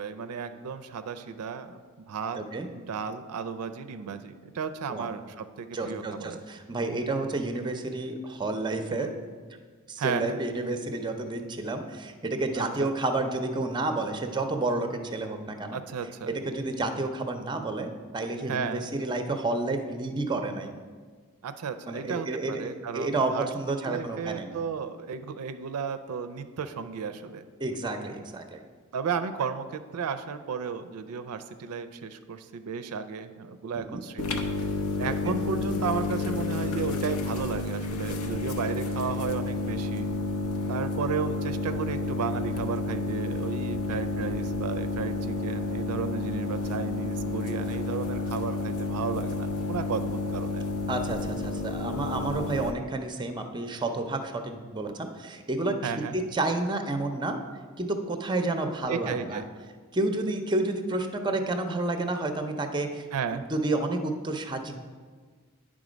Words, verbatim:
এই মানে একদম সাদা-সিধা ভাত, ওকে। ডাল, আলু ভাজি, ডিম ভাজি। এটা হচ্ছে আমার ওয়াও! সবথেকে জোস, প্রিয় জোস, খাবার জোস। আরকি। ভাই এটা হচ্ছে ইউনিভার্সিটি হল লাইফে, হোস্টেল হ্যাঁ। লাইফে, ইউনিভার্সিটি যতদিন ছিলাম, এটাকে আচ্ছা। জাতীয় খাবার যদি কেউ না বলে, সে যত বড়লোকের ছেলে হোক না কেন? আচ্ছা, আচ্ছা। এটাকে যদি জাতীয় খাবার না বলে, তাইলে সে হ্যাঁ। ইউনিভার্সিটি লাইফে হল লাইফ লিডই করে নাই। আচ্ছা, আচ্ছা। মানে এটা এ এ হতে এ পারে। কারণ এটা অপছন্দ ভার্সিটি ছাড়া কোন লাইফে উপায় নাই। তো এগু এগুলা তো নিত্য সঙ্গী আসলে। Exactly, exactly. তবে আমি কর্মক্ষেত্রে আসার পরেও যদিও ভার্সিটি লাইফ শেষ করছি বেশ আগে, ওগুলা হু, এখন হু। স্মৃতি। এখন পর্যন্ত আমার কাছে মনে হয় যে ওইটাই ভালো লাগে আসলে। যদিও বাইরে খাওয়া হয় অনেক বেশি। তারপরেও চেষ্টা করি একটু বাঙালি খাবার খাইতে। ওই ফ্রাইড রাইস বা ফ্রাইড চিকেন এই ধরনের জিনিস বা চাইনিজ, কোরিয়ান এই ধরনের খাবার খাইতে ভালো লাগে না। কোন এক অদ্ভুত কারণে। আচ্ছা, আচ্ছা, আচ্ছা, আচ্ছা। আমা আমারও ভাই অনেকখানি সেইম আপনি শতভাগ সঠিক বলেছেন। এগুলা হ্যাঁ, হ্যাঁ। খেতে চাই না এমন না। কিন্তু কোথায় যেন ভালো এইটাই, লাগে না। এইটাই। কেউ যদি কেউ যদি প্রশ্ন করে কেন ভালো লাগে না? হয়তো আমি তাকে হ্যাঁ। যদি অনেক উত্তর সাজি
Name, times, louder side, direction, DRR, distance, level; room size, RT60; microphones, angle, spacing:
voice 1, 0.0-1.8 2.1-2.4 2.7-6.4 10.0-10.4 12.6-12.9 15.7-16.4 18.5-18.9 21.4-23.5 23.8-27.4 28.9-34.5 35.0-40.1 40.7-50.7 55.8-56.2 58.9-59.5 63.1-63.4, right 6 dB, 80° right, 11 dB, 0.4 m, -34 dB
voice 2, 2.4-2.7 4.9-5.1 5.7-9.1 9.9-15.8 16.3-20.7 21.9-24.5 27.6-28.6 33.7-34.0 35.3-35.4 50.9-57.4 57.8-59.4 59.9-64.7, right 2 dB, 20° right, 6 dB, 0.5 m, -30 dB
sound 1, 34.2-52.7, left 2 dB, 85° left, 0.7 m, -30 dB
9.8 x 3.7 x 5.0 m, 1.5 s
head